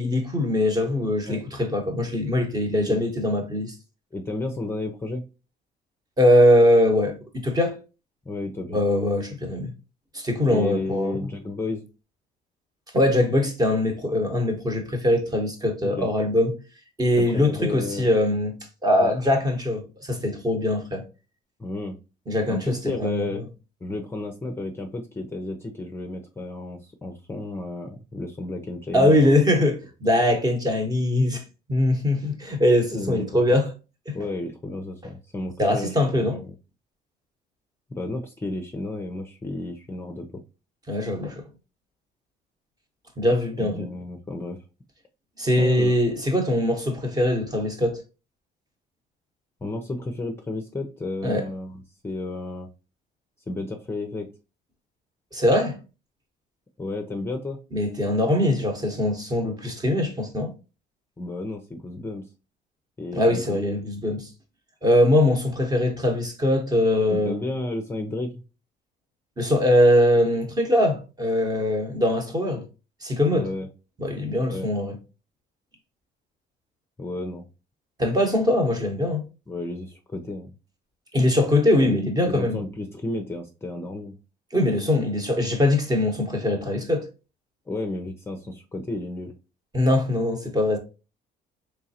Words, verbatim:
il est cool, mais j'avoue, heu, je Ouais. l'écouterai pas, quoi. Moi je l'ai moi il était il a jamais été dans ma playlist. Et tu aimes bien son dernier projet? Heu, ouais, Utopia? Ouais, Utopia. Heu, ouais, j'ai bien aimé. C'était cool en vrai pour, Et heu Jack Boys? Ouais, Jack Boys, c'était un de mes pro heu, un de mes projets préférés de Travis Scott, heu, OK. hors album T'as et l'autre préféré, truc aussi, heu hem, ah, Jack and Joe, ça c'était trop bien frère. Mmh. Jack and En Joe, plus, c'était hier, vraiment, heu, heu je voulais prendre un snap avec un pote qui est asiatique et je voulais mettre, heu, en s en son, heu, le son Black and Ah oui, Chinese. le Black and Chinese. Et ce son il est trop bien. Ouais, il est trop bien ce son. C'est mon C'est frère, raciste un peu, non? je Bah non, parce qu'il est chinois et moi je suis je suis noir de peau. Ouais, j'avoue, j'avoue. Bien vu, bien vu. Mais enfin bref. Heu C'est c'est quoi ton morceau préféré de Travis Scott? Mon morceau préféré de Travis Scott, Ouais. heu, c'est, heu, c'est Butterfly Effect. C'est vrai? Ouais, tu aimes bien toi? Mais tu es un normie, genre c'est son son le plus streamé, je pense, non? Bah non, c'est Goosebumps et Ah oui, c'est vrai, il y a Butterfly. Goosebumps. Heu, moi, mon son préféré de Travis Scott, Tu aimes heu bien le son avec Drake? Le son, hem, truc là, heu, dans Astroworld, Psychomode. Ouais, Bah, il est bien le son ouais. en vrai. Ouais, non. Tu aimes pas le son toi? Moi je l'aime bien, hein. Ouais, il est surcoté, hein. Il est surcoté, oui, mais il est bien C'est quand le son même. le plus streamé, tu es un s tu es un normie. Oui, mais le son, il est sur j'ai pas dit que c'était mon son préféré de Travis Scott. Ouais, mais vu que c'est un son surcoté, il est nul. Non, non, non, c'est pas vrai.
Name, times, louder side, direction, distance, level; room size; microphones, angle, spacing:
voice 1, 0.0-3.7 6.2-7.2 7.4-7.8 8.7-9.7 10.1-11.3 12.9-16.5 17.0-21.0 22.3-23.3 28.9-31.4 31.7-33.7 34.1-34.2 35.6-36.4 40.9-41.4 43.2-43.9 45.4-48.0 51.2-51.5 55.3-55.8 57.7-60.5 63.1-64.3 64.8-67.4 69.4-72.6 73.0-73.5 74.0-74.9 78.0-79.2 81.1-82.6 84.5-87.1 89.7-90.8, left 1 dB, 25° right, 1.1 m, -22 dB
voice 2, 4.1-5.2 8.3-8.8 10.5-11.8 16.0-16.1 17.2-18.1 19.0-19.1 21.6-22.0 22.5-23.5 23.8-29.4 32.9-33.4 34.1-36.5 38.0-40.4 43.6-44.6 45.6-45.9 49.6-52.7 53.5-54.3 56.8-57.6 61.2-62.2 63.0-63.6 67.1-68.4 73.3-73.7 74.5-74.7 77.0-77.4 79.5-80.5 81.9-82.0 82.3-84.1 87.7-89.3, left 2 dB, 15° left, 0.6 m, -32 dB
3.7 x 3.2 x 2.7 m
cardioid pair, 110°, 17 cm